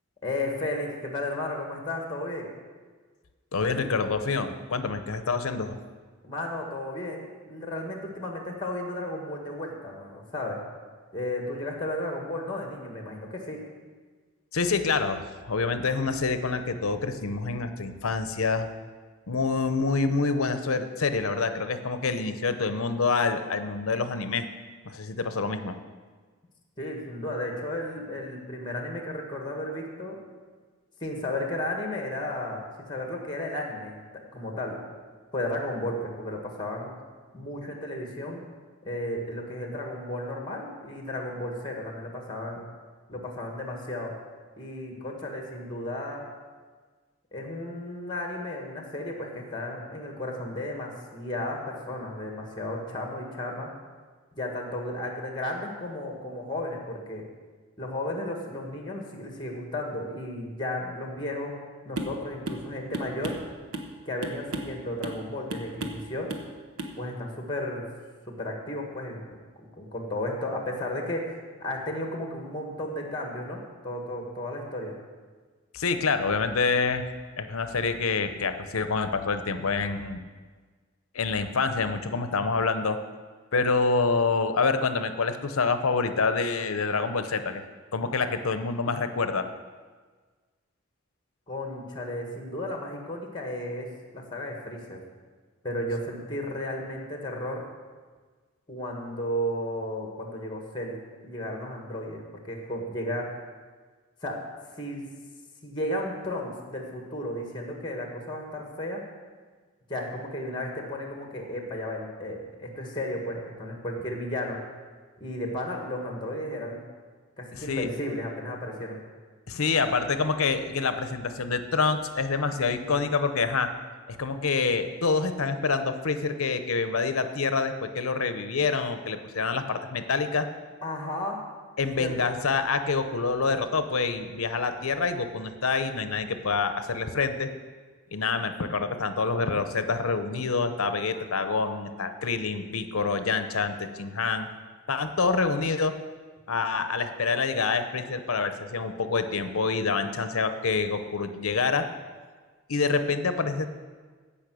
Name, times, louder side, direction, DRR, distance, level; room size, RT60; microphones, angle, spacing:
voice 1, 0.2-2.5 6.2-10.6 11.1-13.6 19.3-19.4 26.8-30.2 31.0-34.0 34.3-34.8 35.3-36.9 37.3-38.4 38.8-42.6 43.1-44.1 44.6-46.3 47.3-53.7 54.3-57.2 57.8-61.5 61.8-63.4 64.0-66.3 67.0-67.9 68.3-75.0 91.5-95.0 95.6-97.6 98.7-101.0 101.2-103.3 104.2-104.4 104.8-105.1 105.6-109.0 109.9-114.6 115.2-116.8 117.4-119.0 130.8-131.5 131.9-132.1, left 1 dB, 20° left, 2 dB, 1.7 m, -34 dB
voice 2, 3.5-5.8 14.5-18.7 19.3-24.5 24.9-25.8 75.7-77.1 77.4-80.2 81.1-83.0 83.5-87.6 87.9-89.5 117.5-117.9 119.5-123.7 124.1-130.5 131.8-137.5 138.1-144.5 144.9-145.9 146.5-151.9 152.7-153.7, left 4 dB, 80° left, 9 dB, 0.8 m, -27 dB
sound 1, 62.0-62.2 62.5-62.7 62.9-63.9 64.2-64.8 65.0-65.2 65.5-66.0 66.3-66.5 66.8-67.0, right 1 dB, 90° right, 1.1 m, -34 dB
15.5 x 5.6 x 6.3 m, 1.5 s
head